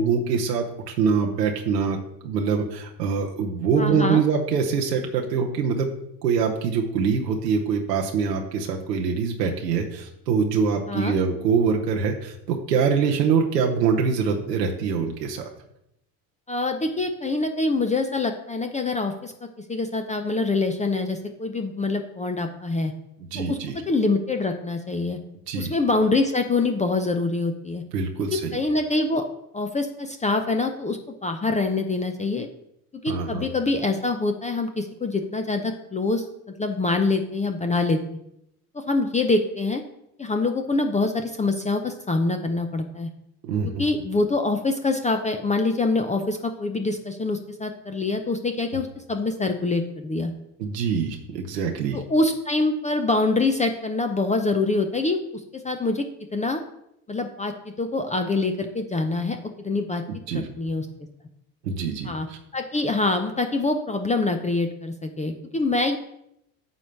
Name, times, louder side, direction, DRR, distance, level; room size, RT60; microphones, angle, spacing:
voice 1, 0.0-2.0 2.2-5.9 6.2-15.4 23.3-23.8 25.5-25.8 27.9-28.6 33.1-33.4 43.4-43.8 50.6-52.0 60.3-60.4 61.6-62.4, right 6 dB, 85° right, 1 dB, 0.9 m, -24 dB
voice 2, 3.8-4.2 10.9-11.1 16.5-22.9 23.4-23.6 23.9-25.2 25.5-27.8 28.3-29.2 29.5-32.5 33.0-36.2 36.6-38.0 38.7-39.8 40.2-43.1 43.6-50.3 51.9-56.0 56.3-56.6 57.1-60.0 60.3-60.9 62.0-62.3 62.5-66.0, left 3 dB, 15° left, 6 dB, 0.6 m, -25 dB
9.1 x 3.1 x 6.6 m, 0.80 s
hypercardioid pair, 65°, 48 cm